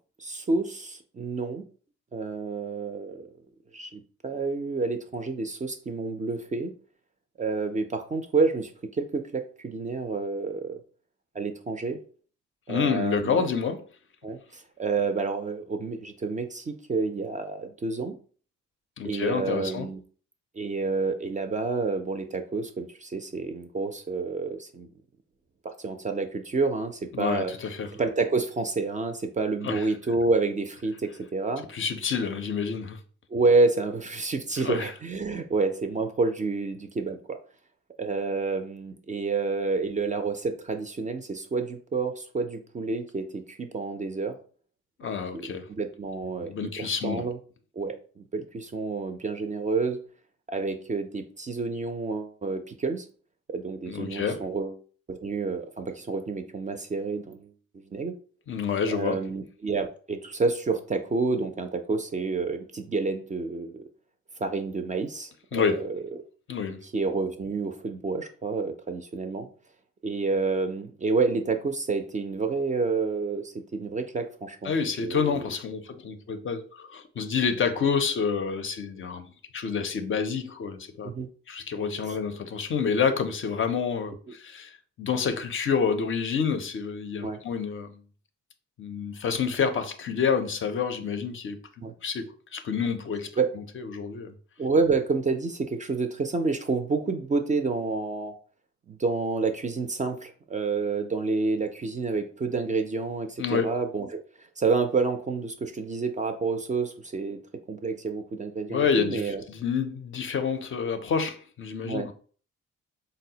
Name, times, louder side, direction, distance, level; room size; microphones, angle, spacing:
voice 1, 0.2-1.6 2.1-3.3 3.7-6.7 7.4-10.8 11.3-12.0 12.7-13.5 14.2-18.2 19.0-20.0 20.6-24.9 25.6-27.5 27.9-31.7 33.3-37.4 38.0-44.4 45.3-47.4 47.8-50.0 50.5-53.1 53.5-54.8 55.1-57.5 57.9-58.1 58.9-63.8 64.4-66.0 66.8-69.5 70.0-74.7 75.0-75.5 81.0-81.3 87.2-87.4 91.8-91.9 93.4-93.5 94.6-98.3 98.9-107.4 107.7-109.4 111.8-112.1, right 4 dB, 25° right, 0.3 m, -29 dB
voice 2, 12.7-13.8 19.0-19.9 27.1-27.9 29.6-29.9 31.7-33.0 34.6-34.9 45.0-45.7 46.4-47.2 53.9-54.4 58.5-59.2 65.5-65.9 66.5-66.8 74.6-81.1 81.5-88.0 88.8-91.6 92.0-93.3 93.8-94.3 103.4-103.7 108.7-112.1, left 6 dB, 45° left, 0.4 m, -28 dB
3.9 x 2.0 x 2.7 m
cardioid pair, 90°, 30 cm